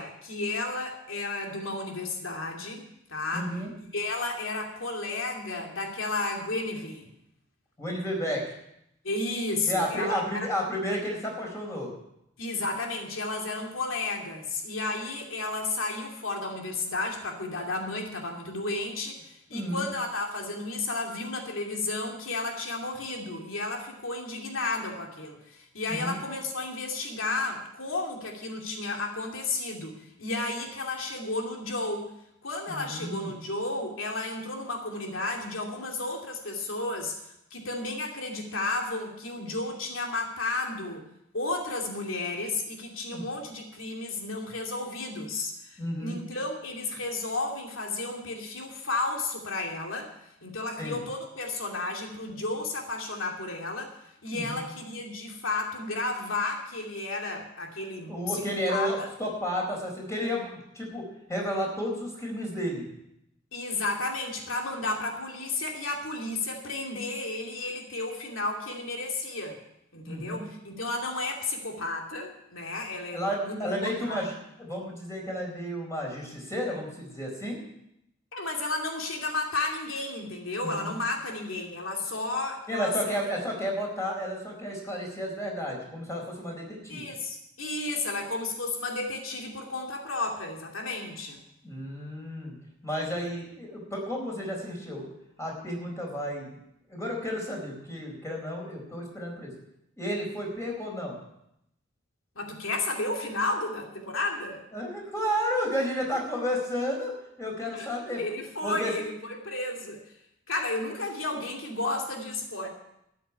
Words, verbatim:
que ela era de uma universidade, tá? Uhum. E ela era colega daquela Guinevere. Guinevere Beck. Isso. É a, a, a primeira que ele se apaixonou. Exatamente, elas eram colegas. E aí ela saiu fora da universidade para cuidar da mãe, que estava muito doente. E uhum. quando ela estava fazendo isso, ela viu na televisão que ela tinha morrido. E ela ficou indignada com aquilo. E aí ela começou a investigar como que aquilo tinha acontecido. E aí que ela chegou no Joe. Quando ela chegou no Joe, ela entrou numa comunidade de algumas outras pessoas que também acreditavam que o Joe tinha matado outras mulheres e que tinha um monte de crimes não resolvidos. Uhum. Então, eles resolvem fazer um perfil falso para ela. Então, ela criou Sim. todo um personagem para o Joe se apaixonar por ela. E uhum. ela queria, de fato, gravar que ele era aquele... Ou que ele era psicopata, assassino. Queria, tipo, revelar todos os crimes dele. Exatamente, para mandar para a polícia e a polícia prender ele e ele ter o final que ele merecia, entendeu? Uhum. Então ela não é psicopata, né? Ela é, ela, ela é meio que uma, vamos dizer que ela é meio uma justiceira, vamos dizer assim? É, mas ela não chega a matar ninguém, entendeu? Uhum. Ela não mata ninguém, ela só... Ela, ela só, quer, ela só quer botar, ela só quer esclarecer as verdades, como se ela fosse uma detetive. Isso, isso, ela é como se fosse uma detetive por conta própria, exatamente. Hum. Mas aí, como você já assistiu, a pergunta vai... Agora eu quero saber, porque quero não, eu estou esperando por isso. Ele foi pego ou não? Mas tu quer saber o final da temporada? É, claro, a gente já está conversando, eu quero saber. Ele foi, porque... ele foi preso. Cara, eu nunca vi alguém que gosta de spoiler.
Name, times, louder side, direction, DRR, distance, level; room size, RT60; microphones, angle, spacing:
voice 1, 0.0-3.5 3.9-7.1 9.0-10.4 12.4-32.1 32.4-37.2 37.5-41.0 41.3-50.1 50.4-54.0 54.2-58.4 58.7-59.1 63.5-69.6 69.9-74.2 78.3-83.1 86.9-91.4 102.4-104.6 107.7-107.9 108.2-110.1 110.5-112.7, left 2 dB, 90° left, 1 dB, 2.6 m, -32 dB
voice 2, 3.3-3.7 7.8-8.4 9.7-11.9 19.5-19.9 25.9-26.1 32.7-33.3 43.1-43.3 45.8-46.2 50.8-51.0 54.3-54.6 58.1-62.9 70.1-70.5 73.1-74.3 74.6-77.6 80.6-80.9 82.7-87.1 91.6-92.5 92.8-95.1 95.4-96.5 96.9-99.5 100.0-101.2 104.7-107.1 107.4-108.2 108.6-108.9, equal, 15° left, -1 dB, 4.3 m, -32 dB
13.5 x 6.6 x 9.9 m, 0.80 s
head